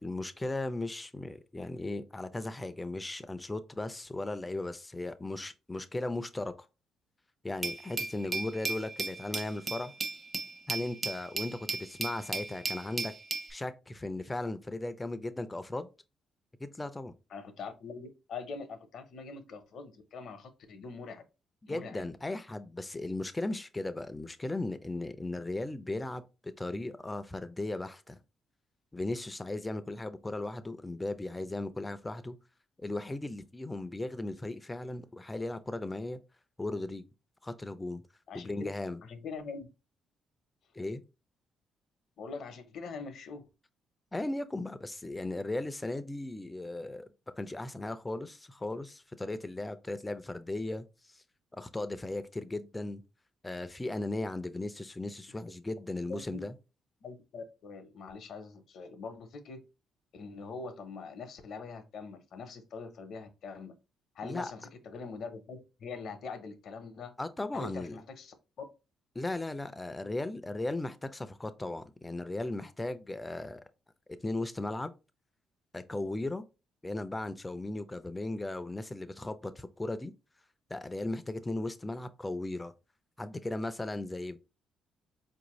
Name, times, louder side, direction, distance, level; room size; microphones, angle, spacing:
voice 1, 0.0-6.5 7.4-9.9 10.7-13.1 13.5-15.9 16.6-17.2 21.6-26.2 26.6-28.2 28.9-32.4 32.8-36.2 36.6-37.1 37.4-38.0 38.3-39.0 40.7-41.0 44.1-47.1 47.4-50.9 51.1-51.2 51.5-53.0 53.4-56.5 64.2-64.5 67.2-68.0 69.2-73.6 74.2-74.9 75.7-76.4 76.8-80.1 80.7-82.7 83.2-84.4, left 2 dB, 15° left, 0.4 m, -37 dB
Glass, 7.6-13.5, right 3 dB, 30° right, 0.8 m, -36 dB
voice 2, 17.3-21.2 21.7-22.1 38.3-38.7 39.0-39.7 42.2-43.4 56.1-56.5 57.0-59.7 60.1-63.8 64.1-67.1 67.5-68.3, left 4 dB, 65° left, 0.7 m, -43 dB
4.4 x 2.6 x 3.0 m
cardioid pair, 90°, 0 cm